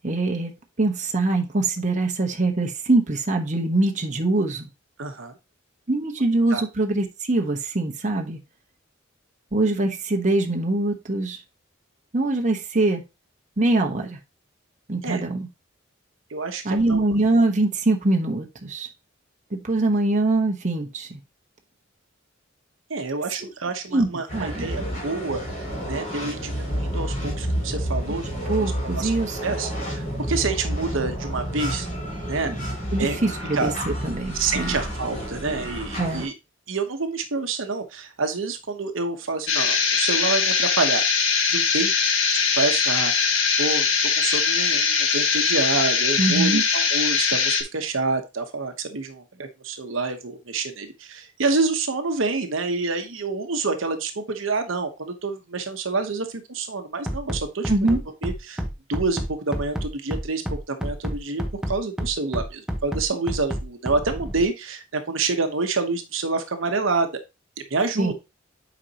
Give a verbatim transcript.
eh, pensar em considerar essas regras simples, sabe, de limite de uso. Aham. Limite de Tá. uso progressivo, assim, sabe. Hoje vai ser dez minutos, não, hoje vai ser meia hora em É, cada um. eu acho que é Aí tão amanhã vinte e cinco minutos, depois da manhã vinte. É, eu acho eu acho uma Sim, uma uma sabe. ideia boa, né, da gente indo aos poucos, como você falou, de Aos passo poucos, passo isso. dessa, porque se a gente muda de uma vez, né, É eh, difícil fica obedecer também, sente a né. falta, né, e É. e e eu não vou mentir pra você não, às vezes quando eu falo assim: "Não, o celular vai me atrapalhar", eu deito, tipo, parece que: "Ah, pô, não tô com sono nenhum, tô entediado", eu vou Uhum. ligo uma música, a música fica chata e tal, eu falo: "Ah, quer saber de uma, vou pegar aqui meu celular e vou mexer nele". E às vezes o sono vem, né, e aí eu uso aquela desculpa de: "Ah não, quando eu tô mexendo no celular às vezes eu fico com sono", mas não, eu só tô, tipo, indo Uhum. dormir duas e pouco da manhã todo dia, três e pouco da manhã todo dia, por causa do celular mesmo, por causa dessa luz azul, né. Eu até mudei, né, quando chega à noite a luz do celular fica amarelada, e me Sim. ajuda.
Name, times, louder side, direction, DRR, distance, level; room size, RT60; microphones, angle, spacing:
voice 1, 0.0-0.5 0.8-4.7 5.9-8.4 9.5-11.4 12.1-13.0 13.6-14.2 14.9-15.5 16.6-18.9 19.5-21.2 23.4-23.5 23.9-24.7 28.1-28.2 28.5-29.6 32.4-32.6 32.9-34.8 36.0-36.3 46.2-46.6 57.7-58.0 68.0-68.1, right 2 dB, 40° right, 3 dB, 1.1 m, -23 dB
voice 2, 5.0-5.4 6.5-6.6 15.0-15.2 16.3-17.0 22.9-25.4 25.8-28.3 28.6-29.1 29.4-31.9 32.3-32.5 33.0-33.2 33.5-33.7 34.3-36.3 36.7-41.0 41.5-41.9 42.3-43.1 43.6-57.7 58.2-58.6 58.9-67.1 67.7-68.1, right 3 dB, 70° right, 7 dB, 1.0 m, -27 dB
sound 1, 24.3-36.3, equal, 40° left, 4.2 m, -30 dB
sound 2, 39.5-47.6, left 6 dB, 85° left, 1.4 m, -21 dB
Bass drum, 57.1-64.4, equal, 5° right, 1.1 m, -29 dB
8.3 x 5.2 x 2.9 m, 0.25 s
head